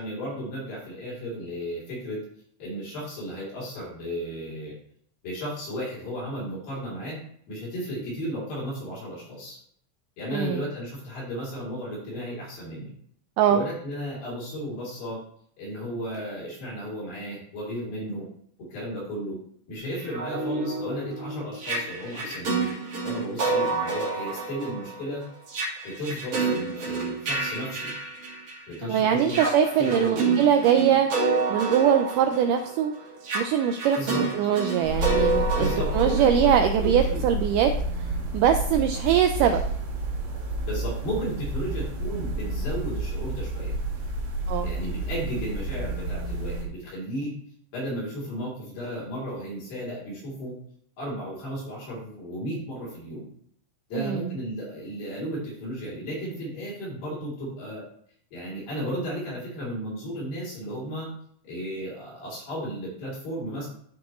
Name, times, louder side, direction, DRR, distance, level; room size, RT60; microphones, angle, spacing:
voice 1, 0.0-2.2 2.6-4.7 5.2-7.2 7.5-9.6 10.2-12.9 13.5-15.2 15.6-18.3 18.6-19.4 19.7-22.8 23.0-25.2 25.8-27.9 28.7-29.4 29.8-30.3 33.9-34.2 35.6-37.2 38.9-39.1 40.7-43.7 44.6-47.3 47.7-50.5 51.0-53.3 53.9-57.8 58.3-61.1 61.4-63.7, equal, 70° left, -6 dB, 4.7 m, -34 dB
voice 2, 10.3-10.7 13.4-13.6 28.9-31.1 31.5-32.9 33.3-34.0 34.3-37.7 38.0-39.6 44.5-44.7 53.9-54.3, right 9 dB, 85° right, 6 dB, 1.8 m, -22 dB
sound 1, 19.9-28.7 29.2-37.0, right 3 dB, 45° right, 2.5 m, -29 dB
sound 2, 34.8-46.6, right 1 dB, 70° right, 3.3 m, -29 dB
12.5 x 4.6 x 3.1 m, 0.65 s
omnidirectional pair, 4.3 m